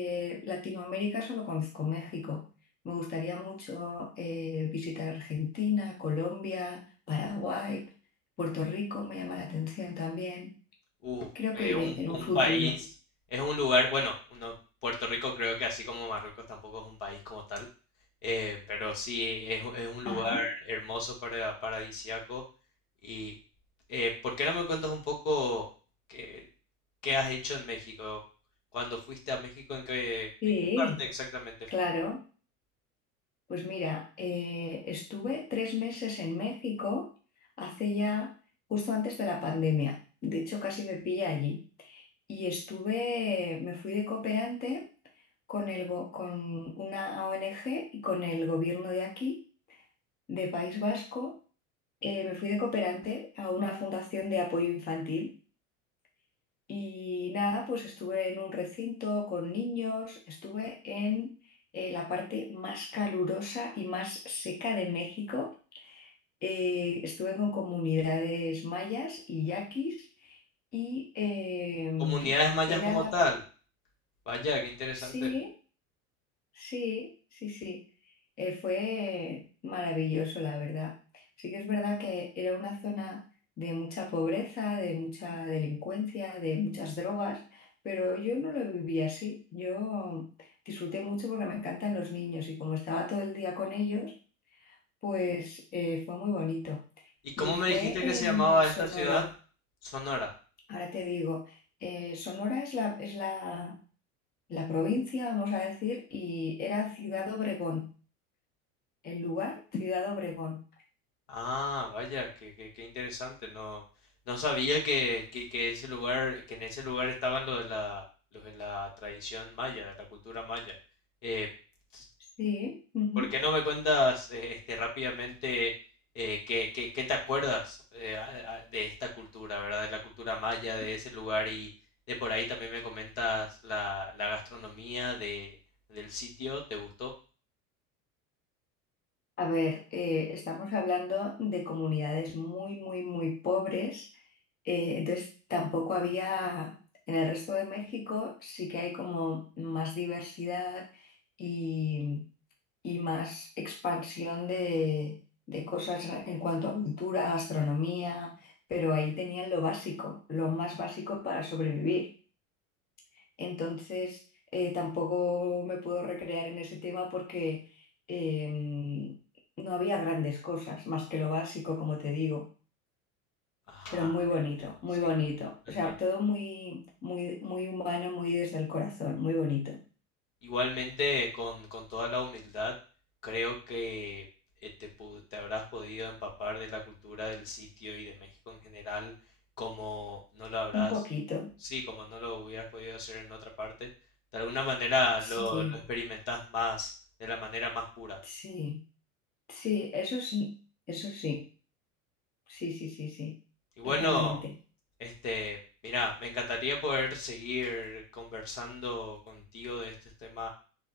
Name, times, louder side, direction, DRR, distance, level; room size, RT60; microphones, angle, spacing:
voice 1, 0.0-2.5 2.8-7.9 8.4-10.5 11.3-12.7 20.0-20.5 30.4-31.0 31.7-32.2 33.5-37.1 37.6-38.3 38.7-44.9 45.5-49.4 50.3-51.4 52.0-55.3 56.7-61.3 61.7-65.5 65.8-66.1 66.4-70.0 70.2-70.4 70.7-72.3 72.7-73.1 75.0-75.5 76.5-77.9 78.4-80.9 81.4-83.2 83.6-90.3 90.7-94.1 95.0-96.8 97.4-99.2 100.7-101.5 101.8-103.8 104.5-107.9 109.0-110.6 122.4-123.3 139.4-144.1 144.6-146.8 147.1-151.1 151.4-152.2 152.8-155.2 155.5-162.1 163.4-164.2 164.5-167.7 168.1-169.2 169.6-172.5 173.9-179.8 190.7-191.5 195.2-195.8 198.2-198.8 199.5-200.5 200.9-201.5 202.5-203.3 203.8-204.5, left 4 dB, 20° left, 0 dB, 0.7 m, -33 dB
voice 2, 11.5-12.7 13.3-14.5 14.8-17.7 18.2-22.4 23.0-23.3 23.9-25.7 26.1-26.4 27.0-28.2 28.7-30.3 30.8-31.1 31.3-31.5 72.0-73.4 74.3-75.3 97.2-99.2 99.8-100.3 111.3-113.8 114.3-118.0 118.3-119.9 120.2-120.7 121.2-121.5 121.9-122.0 123.2-125.7 126.1-131.7 132.1-135.5 135.9-137.1 173.7-174.1 175.7-175.8 180.4-182.7 183.2-184.2 184.8-189.1 189.6-190.9 191.7-193.9 194.3-196.9 197.2-198.2 203.8-204.4 205.0-205.6 205.8-209.9 210.2-210.5, left 3 dB, 60° left, 0 dB, 1.1 m, -33 dB
3.8 x 2.0 x 2.7 m, 0.36 s
hypercardioid pair, 80°, 43 cm